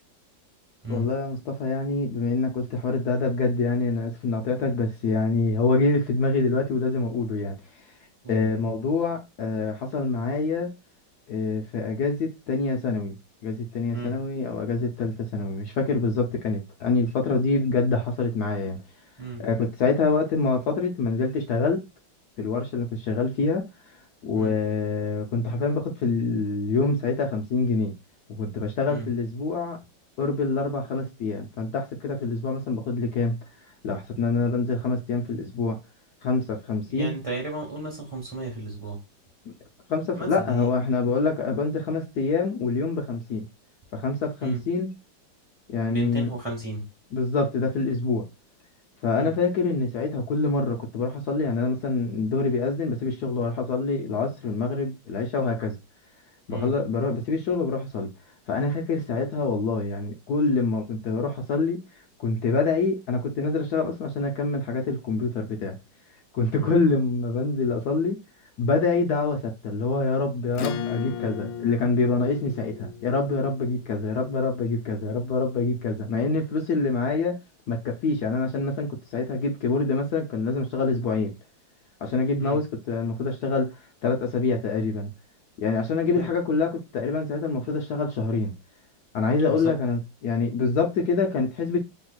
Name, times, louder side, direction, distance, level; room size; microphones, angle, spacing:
voice 1, 0.9-7.6 7.8-7.9 8.3-10.7 11.3-13.2 13.4-18.8 19.4-21.8 22.4-24.0 24.2-27.9 28.3-29.8 30.2-33.4 33.8-35.8 36.2-37.2 39.5-39.6 39.9-43.5 43.9-44.9 45.7-46.3 47.1-48.3 49.0-55.8 56.5-58.1 58.5-61.8 62.2-65.8 66.3-68.2 68.6-77.4 77.7-81.3 82.0-85.1 85.6-88.5 89.1-91.8, left 3 dB, 65° left, 1.1 m, -26 dB
voice 2, 36.9-39.0 40.2-40.7 44.4-44.6 45.9-46.9 49.1-49.3 56.5-56.7 66.5-66.7 82.4-82.6 86.1-86.3 89.6-89.7, right 2 dB, 20° right, 1.3 m, -33 dB
Acoustic guitar / Strum, 70.5-75.5, left 9 dB, 85° left, 1.4 m, -36 dB
5.9 x 3.4 x 2.3 m
omnidirectional pair, 2.0 m